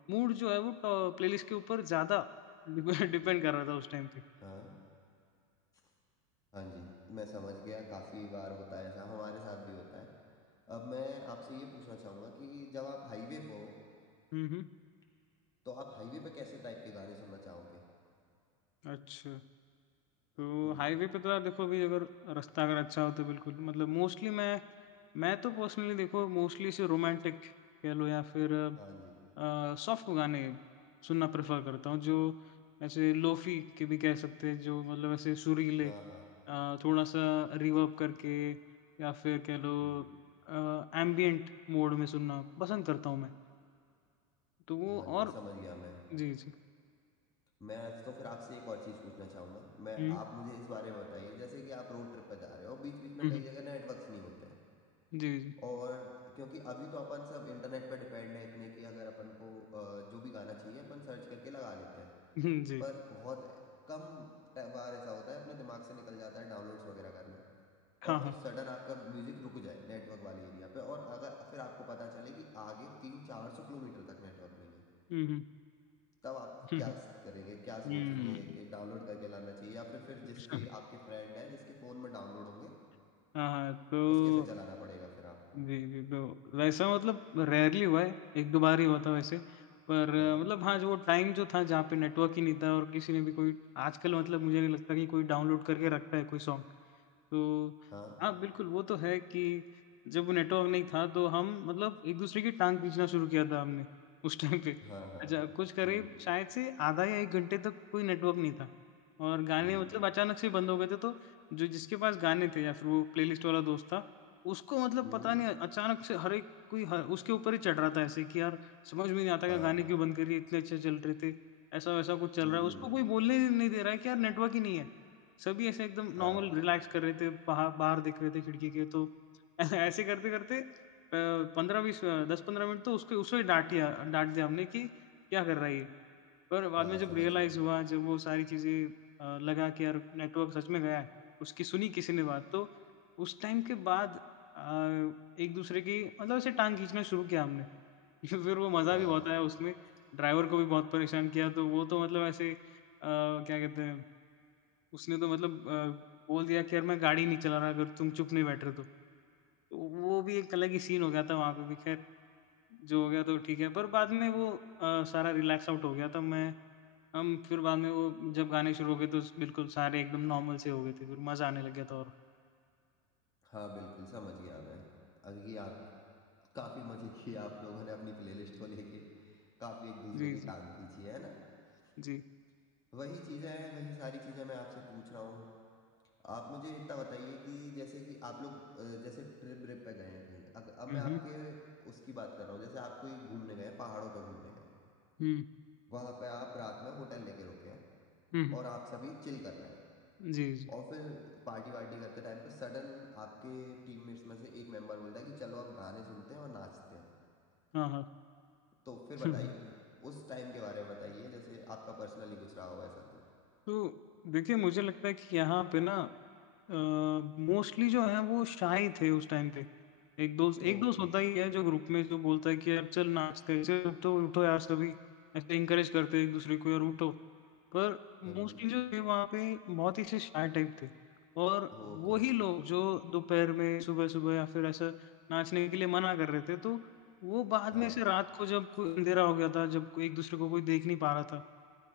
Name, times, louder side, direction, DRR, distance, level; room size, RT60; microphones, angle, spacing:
voice 1, 0.1-2.3 2.7-4.1 14.3-14.7 18.8-19.4 20.4-24.6 25.1-27.5 27.8-28.8 29.4-30.6 31.0-32.4 32.8-35.9 36.5-38.6 39.0-40.1 40.5-43.3 44.7-45.3 46.1-46.5 50.0-50.2 53.2-53.5 55.1-55.5 62.4-62.8 68.0-68.3 75.1-75.5 76.7-76.9 77.8-78.6 80.4-80.7 83.3-84.5 85.5-89.4 89.9-96.6 97.3-97.7 98.2-99.7 100.1-103.9 104.2-104.8 105.2-108.7 109.2-111.2 111.5-114.1 114.4-121.4 121.7-124.9 125.4-129.1 129.6-130.7 131.1-134.9 135.3-135.9 136.5-138.9 139.2-141.1 141.4-142.7 143.2-144.2 144.5-147.7 148.2-149.8 150.1-152.6 153.0-154.0 154.9-158.9 159.7-162.0 162.7-166.6 167.1-172.1 180.1-180.5 182.0-182.2 190.9-191.3 195.2-195.5 198.3-198.6 200.2-200.7 207.7-208.1 209.2-209.5 213.7-214.0 214.2-216.1 216.7-219.7 220.2-224.9 225.3-227.2 227.7-230.9 231.4-235.0 235.3-236.8 237.2-241.4, left 18 dB, 65° left, 17 dB, 0.4 m, -33 dB
voice 2, 4.4-4.7 6.5-10.1 10.7-13.7 15.6-17.8 20.6-20.8 28.8-29.2 35.8-36.2 39.8-40.0 44.9-46.0 47.6-54.6 55.6-62.1 62.8-63.6 63.9-64.3 64.5-67.4 68.0-74.8 76.2-82.7 84.1-85.7 90.2-90.4 97.9-98.2 104.8-105.3 105.8-106.1 109.6-109.9 115.0-115.4 119.5-119.8 122.4-123.0 126.2-126.4 136.8-137.6 148.9-149.2 173.4-174.9 175.2-175.8 176.5-181.4 182.9-185.5 186.2-191.6 191.8-194.7 195.9-197.8 198.5-199.8 200.7-207.1 208.8-209.7 210.0-213.2 220.6-221.1 228.2-228.6 231.7-232.2 237.7-238.0, left 3 dB, 20° left, 0 dB, 1.8 m, -46 dB
13.5 x 9.3 x 4.6 m, 2.3 s
supercardioid pair, 115°, 18 cm